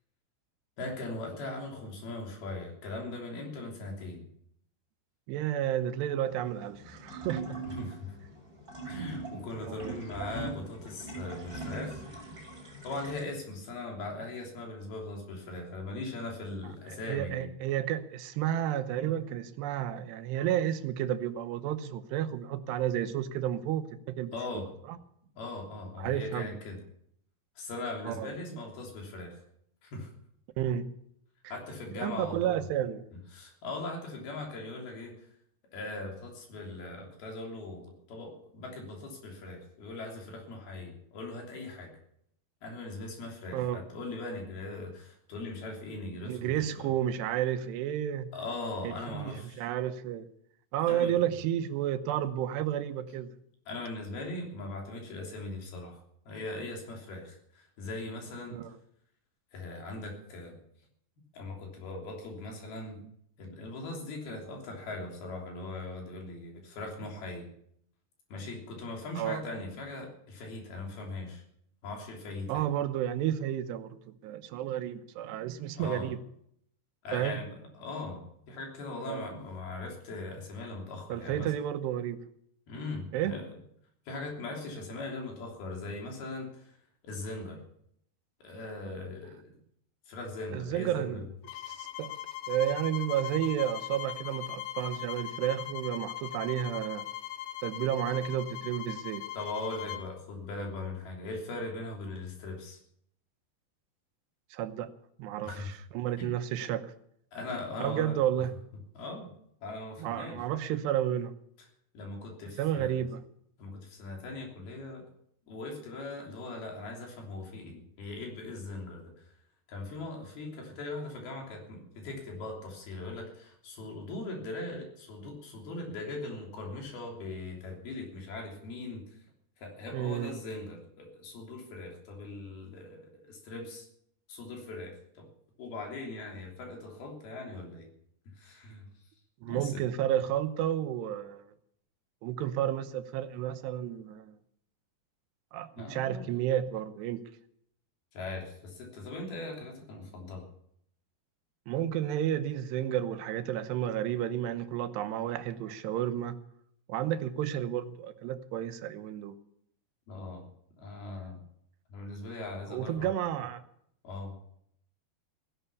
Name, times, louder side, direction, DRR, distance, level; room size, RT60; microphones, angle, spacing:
voice 1, 0.8-4.3 7.6-8.2 8.9-12.0 12.8-17.5 24.3-24.7 25.4-26.8 27.6-29.4 29.8-30.1 31.5-32.6 33.3-35.3 35.7-41.9 42.6-46.9 48.3-49.6 50.9-51.3 53.7-58.6 59.5-60.6 61.3-63.0 63.4-67.5 68.3-71.4 71.8-72.7 75.8-76.1 77.0-81.5 82.7-83.5 84.1-86.8 87.0-87.6 88.4-89.4 90.1-91.2 99.3-102.8 105.4-105.7 106.2-106.3 107.3-108.2 108.9-109.3 109.6-110.4 111.9-113.0 113.6-115.0 115.5-119.3 119.7-129.2 129.6-133.9 134.3-135.3 135.6-137.9 138.4-138.9 139.5-139.8 145.8-146.3 148.1-150.5 160.1-160.5 160.8-161.4 161.9-163.1 164.0-164.4, left 2 dB, 65° left, 1 dB, 5.2 m, -40 dB
voice 2, 5.3-7.5 9.6-9.9 17.1-24.4 24.9-25.0 26.0-26.5 28.1-28.3 30.6-30.9 32.0-33.1 43.5-43.8 46.3-48.3 48.8-50.3 50.7-53.3 58.5-58.7 69.2-69.4 72.5-76.2 77.1-77.4 79.1-79.3 81.1-82.2 83.1-83.4 90.5-91.3 91.7-92.1 92.5-97.1 97.6-99.2 104.5-104.9 105.2-105.5 105.9-106.9 107.8-108.5 110.0-111.4 112.6-113.2 129.9-130.3 139.4-141.5 142.2-144.4 145.5-147.2 151.7-156.4 156.9-159.4 162.7-163.6, right 11 dB, 85° right, 10 dB, 3.1 m, -31 dB
sound 1, 6.3-13.2, right 3 dB, 20° right, 6.2 m, -41 dB
sound 2, 91.4-100.1, left 13 dB, 90° left, 3.0 m, -40 dB
16.5 x 11.5 x 6.9 m, 0.70 s
omnidirectional pair, 4.7 m